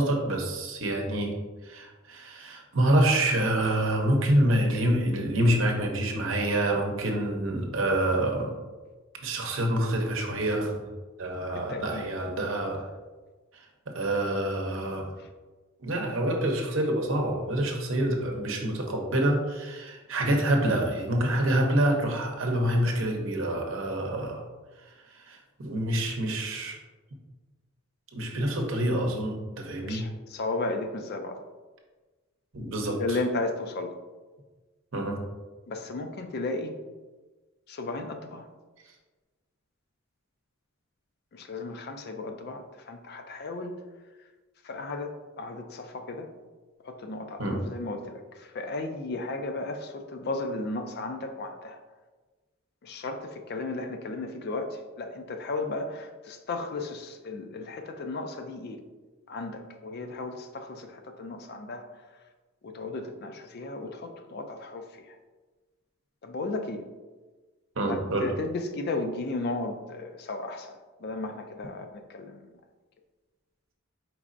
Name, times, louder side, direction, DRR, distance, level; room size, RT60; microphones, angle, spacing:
voice 1, 0.0-1.3 1.6-8.6 9.2-10.9 11.2-12.8 13.5-13.6 13.9-15.1 15.8-24.4 25.1-26.8 28.1-30.1 32.5-33.0 34.9-35.2 47.4-47.6 67.8-68.3, right 1 dB, 65° right, 1 dB, 0.8 m, -27 dB
voice 2, 11.5-12.1 15.2-15.3 29.8-31.4 32.9-33.9 35.7-36.7 37.7-38.5 41.3-43.8 44.6-46.3 46.8-51.8 52.8-58.8 59.3-62.0 62.6-65.2 66.2-66.8 67.8-72.5, left 2 dB, 50° left, 6 dB, 0.4 m, -35 dB
4.6 x 4.1 x 2.5 m, 1.3 s
head